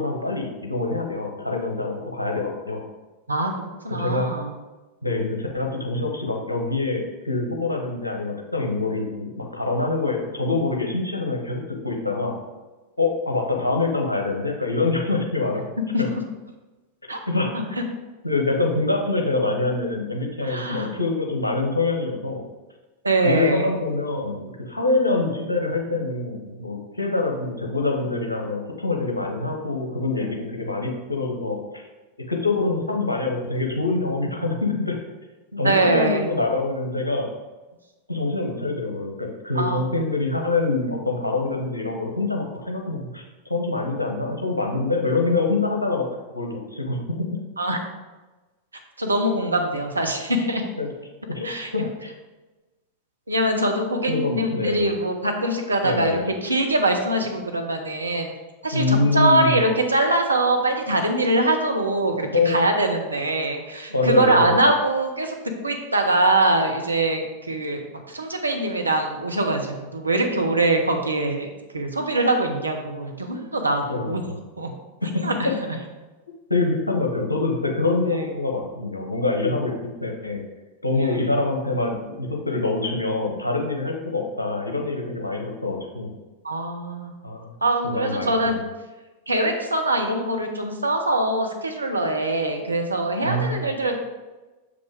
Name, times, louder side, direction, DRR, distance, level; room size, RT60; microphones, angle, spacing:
voice 1, 0.0-2.8 3.9-4.3 5.0-12.4 13.0-15.6 16.0-16.1 17.3-17.5 18.2-22.4 23.2-31.8 32.3-35.0 35.6-37.3 38.1-43.2 43.5-46.1 46.3-47.3 50.8-50.9 51.3-51.5 51.7-52.1 54.1-54.9 55.8-56.2 58.7-59.6 62.3-62.6 63.9-64.6 73.9-74.4 76.5-80.4 80.8-86.1 87.2-87.5 87.8-88.6 93.2-93.7, left 3 dB, 85° left, 2 dB, 1.0 m, -25 dB
voice 2, 3.3-4.5 16.1-16.2 17.1-17.2 17.5-17.8 20.4-20.9 23.0-23.8 35.5-36.3 39.5-39.9 47.6-47.8 49.0-50.6 51.4-51.9 53.3-58.3 58.6-65.4 65.6-67.8 68.1-74.2 74.6-74.7 75.2-75.3 86.4-87.1 87.6-88.6 89.3-94.0, right 2 dB, 80° right, 3 dB, 0.8 m, -23 dB
6.5 x 5.1 x 3.5 m, 1.2 s
figure-of-eight pair, 90°, 0 cm